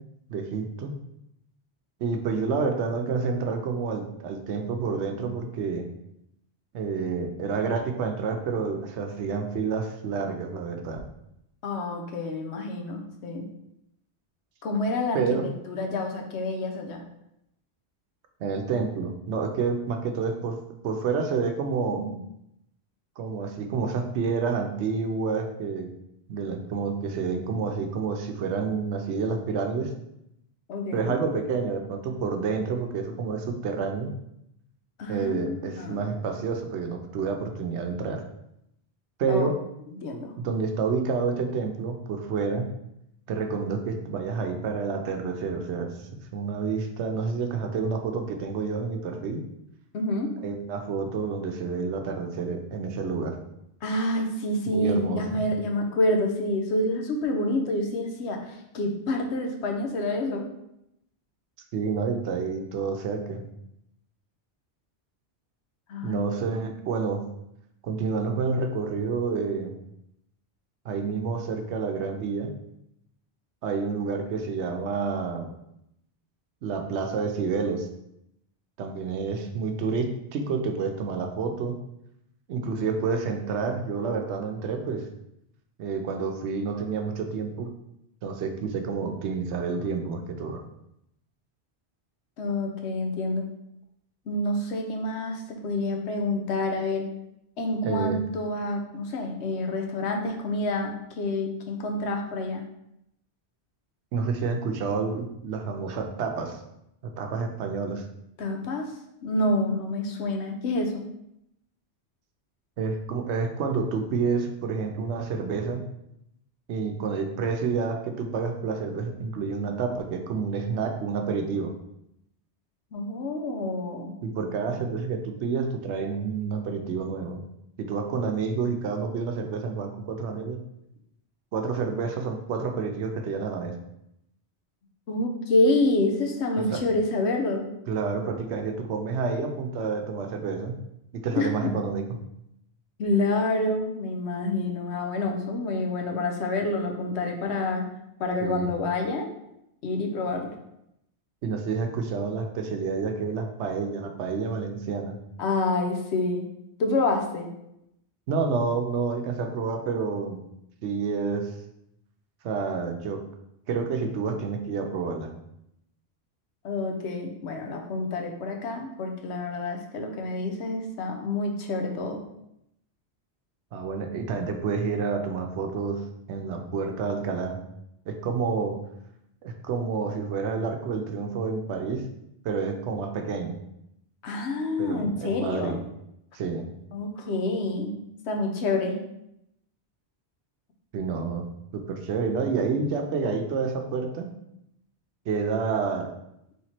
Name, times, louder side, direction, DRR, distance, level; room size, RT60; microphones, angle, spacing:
voice 1, 0.3-0.9 2.0-5.9 6.7-11.0 15.1-15.5 18.4-20.6 20.8-22.1 23.2-25.9 26.3-29.9 30.9-34.1 35.1-38.2 39.2-39.6 40.4-42.7 43.3-49.4 50.4-53.4 54.7-55.2 61.7-63.4 66.0-67.2 67.8-69.8 70.8-72.5 73.6-75.5 76.6-77.9 78.8-81.8 82.5-85.0 85.8-87.7 88.2-90.6 97.8-98.2 104.1-106.6 107.0-108.0 112.8-115.9 116.7-121.7 124.2-127.4 127.8-130.6 131.5-133.7 136.6-136.8 137.9-140.8 141.1-142.0 148.4-148.7 151.4-155.2 158.3-160.4 160.8-161.5 162.4-163.2 163.7-165.3 173.7-176.0 176.3-177.6 178.1-178.8 179.4-182.1 182.4-183.6 184.8-185.8 186.3-186.7 190.9-191.4 191.7-194.3 195.3-196.1, right 5 dB, 90° right, 4 dB, 0.9 m, -29 dB
voice 2, 11.6-13.5 14.6-15.2 15.7-17.0 21.9-22.1 30.7-31.1 35.0-36.0 39.3-39.5 39.9-40.3 49.9-50.3 53.8-60.5 65.9-66.3 92.4-93.4 94.3-97.1 97.6-102.6 108.4-108.9 109.2-111.1 122.9-124.1 135.1-137.7 141.4-141.5 143.0-147.8 148.2-149.3 149.8-150.5 155.4-156.5 156.8-157.5 166.6-172.2 184.2-185.8 186.9-188.0 188.3-189.0, left 2 dB, 90° left, 3 dB, 1.0 m, -28 dB
3.5 x 3.0 x 4.2 m, 0.80 s
omnidirectional pair, 1.1 m